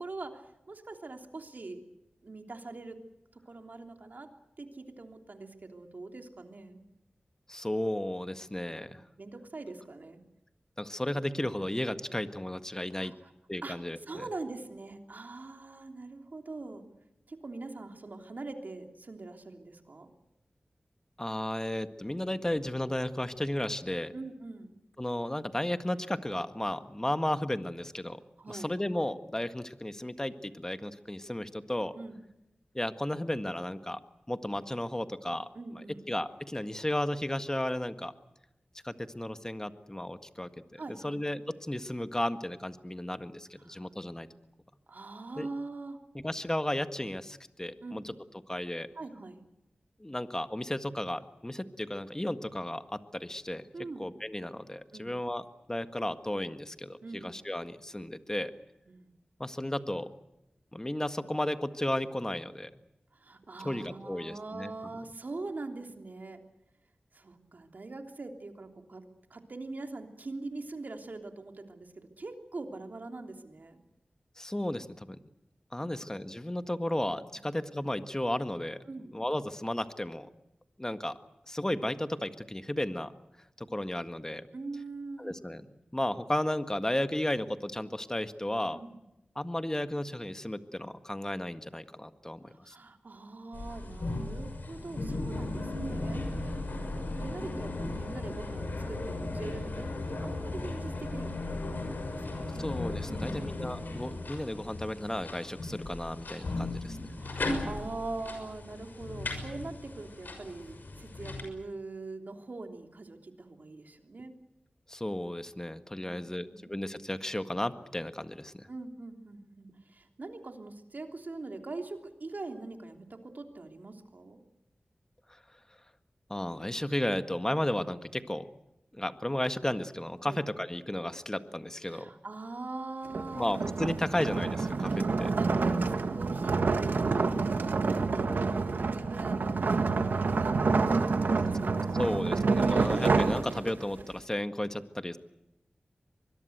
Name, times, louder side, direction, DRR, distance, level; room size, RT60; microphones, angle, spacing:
voice 1, 0.0-1.8 2.2-3.0 3.4-4.3 4.6-6.8 8.8-10.2 13.0-13.3 13.6-13.8 14.1-16.8 17.3-20.1 24.1-24.7 28.4-28.7 31.9-32.2 35.5-36.1 40.8-41.2 43.6-43.9 44.9-46.0 47.8-48.0 48.9-49.4 53.7-54.1 54.9-55.1 57.0-57.5 58.9-59.1 63.1-66.4 67.1-69.0 69.3-73.8 77.3-77.4 78.8-79.2 84.5-85.4 88.7-89.0 92.4-101.7 102.1-102.7 103.1-103.6 107.2-114.3 116.0-116.7 118.7-124.4 130.2-130.4 131.8-133.5 135.4-142.1, right 3 dB, 65° right, 4 dB, 3.2 m, -43 dB
voice 2, 7.5-9.0 10.8-13.1 13.5-14.2 21.2-24.1 25.0-28.2 28.5-31.9 32.7-34.0 34.3-35.8 36.1-38.1 38.8-44.3 45.4-45.5 46.1-48.1 48.5-48.9 50.0-53.7 54.0-58.5 59.4-60.1 60.7-62.7 63.6-64.7 74.4-75.2 75.7-78.8 79.1-80.3 80.8-81.1 81.5-83.1 83.6-84.5 85.2-85.6 85.9-88.8 89.4-92.8 102.6-107.0 114.9-118.7 125.3-125.4 126.3-128.5 128.9-132.1 133.3-135.3 141.9-145.2, left 1 dB, 20° left, 9 dB, 1.7 m, -34 dB
sound 1, 93.5-111.4, left 2 dB, 75° left, 6.2 m, -36 dB
sound 2, 133.1-144.0, right 4 dB, 90° right, 1.6 m, -28 dB
24.0 x 21.5 x 8.1 m, 0.90 s
cardioid pair, 45°, 3 cm